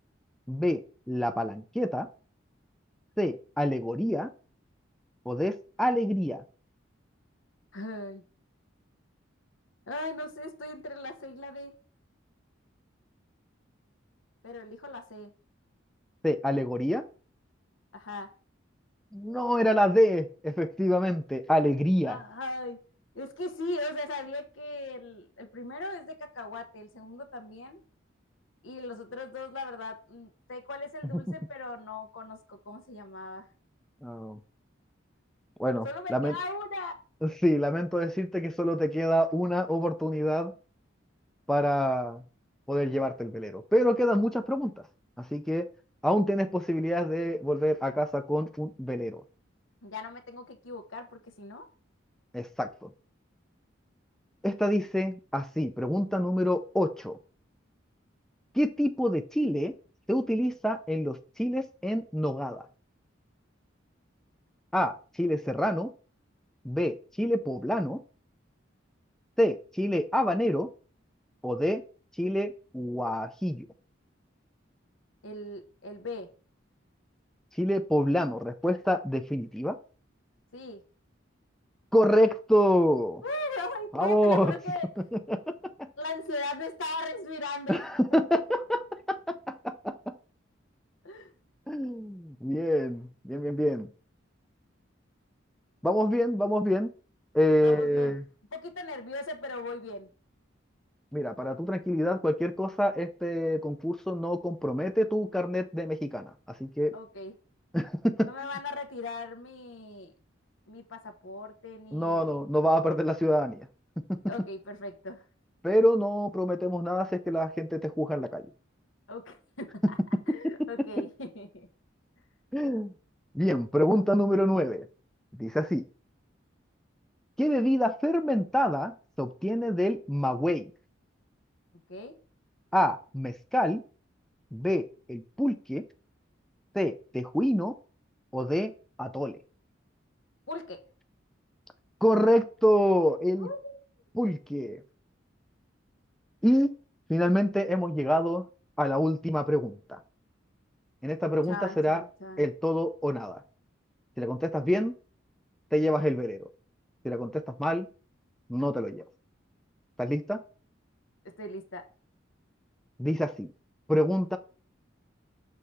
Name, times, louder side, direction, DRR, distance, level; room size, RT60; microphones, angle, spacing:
voice 1, 0.5-0.8 1.1-2.1 3.2-4.3 5.3-6.4 16.2-17.0 19.1-22.2 31.1-31.2 34.0-34.4 35.6-36.3 37.2-40.5 41.5-42.2 42.7-44.7 45.2-45.7 46.0-49.2 52.3-52.9 54.4-57.2 58.5-59.7 60.1-62.6 64.7-65.9 66.6-68.0 69.4-70.7 71.4-71.8 72.2-73.7 77.6-79.8 81.9-83.2 83.9-84.5 85.1-85.4 87.7-90.1 91.7-93.9 95.8-96.9 97.3-98.2 101.1-106.3 106.6-106.9 107.7-108.3 111.9-113.7 114.0-114.2 115.6-118.4 120.3-120.7 122.5-122.9 123.3-124.9 125.4-125.8 127.4-130.7 132.7-133.8 134.5-135.8 136.7-137.8 138.3-138.7 139.0-139.4 142.0-143.5 144.1-144.8 146.4-146.8 147.1-148.4 148.8-150.0 151.0-152.0 152.4-153.4 154.2-154.9 155.7-156.4 157.0-157.9 158.5-159.0 160.0-160.4 163.0-163.5 163.9-164.4, equal, ahead, 7 dB, 0.4 m, -27 dB
voice 2, 7.7-8.2 9.9-11.7 14.4-15.3 17.9-18.3 22.1-22.8 23.1-27.8 28.6-33.4 35.8-37.0 49.8-51.7 75.2-76.3 80.5-80.8 83.2-84.9 86.0-87.8 88.1-88.2 91.0-91.3 97.6-98.1 98.5-100.1 106.9-107.3 108.2-110.1 110.7-112.4 114.3-115.2 119.1-120.0 120.3-121.7 131.9-132.1 140.5-140.8 143.4-143.8 151.5-152.5 154.7-154.9 161.4-161.8, left 2 dB, 85° left, 7 dB, 1.0 m, -38 dB
6.6 x 3.2 x 5.5 m, 0.38 s
head